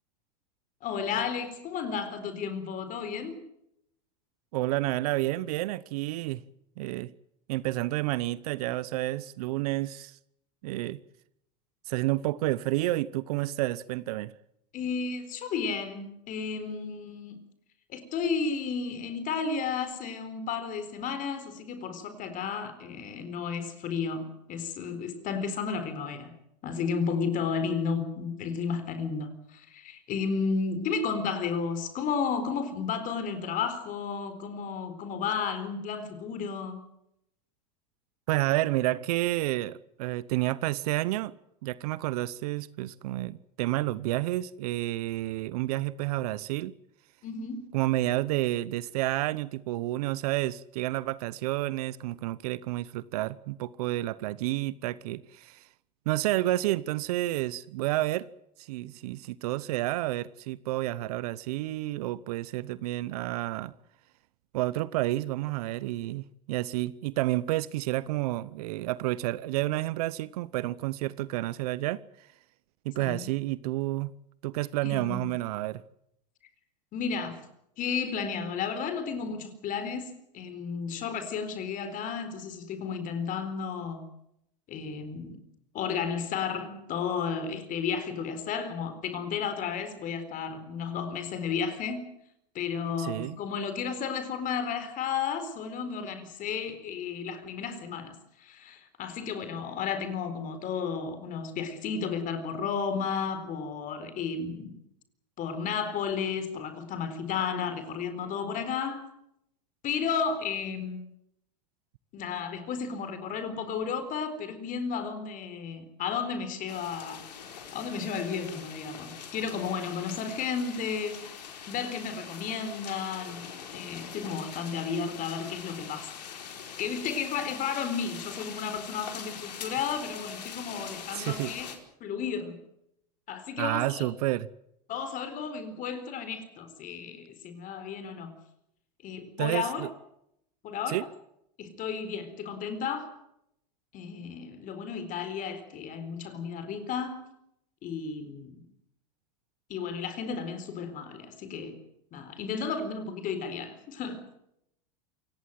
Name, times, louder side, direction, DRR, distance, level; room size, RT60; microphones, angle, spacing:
voice 1, 0.8-3.4 14.7-17.4 17.9-26.3 26.6-36.8 47.2-47.6 73.0-73.3 74.8-75.3 76.9-77.5 77.8-84.0 84.7-85.4 85.7-92.1 92.5-104.8 105.4-109.1 109.8-111.1 112.1-117.2 117.7-121.4 121.7-126.2 126.8-131.7 132.0-132.6 133.3-134.1 134.9-138.4 139.0-139.9 140.6-141.0 141.6-143.1 143.9-147.2 147.8-148.6 149.7-151.8 152.1-154.2, left 6 dB, 40° left, 10 dB, 4.2 m, -33 dB
voice 2, 4.5-6.4 6.8-7.1 7.5-10.2 10.6-11.0 11.9-14.3 38.3-41.3 41.6-46.7 47.7-55.6 56.1-58.2 58.6-63.7 64.5-72.0 72.8-74.1 74.4-75.8 93.0-93.3 131.1-131.5 133.6-134.5 139.4-139.9 140.9-141.0, right 17 dB, 65° right, 19 dB, 0.9 m, -30 dB
sound 1, 116.7-131.8, left 8 dB, 85° left, 4.7 m, -43 dB
28.0 x 17.5 x 7.8 m, 0.78 s
hypercardioid pair, 105°, 21 cm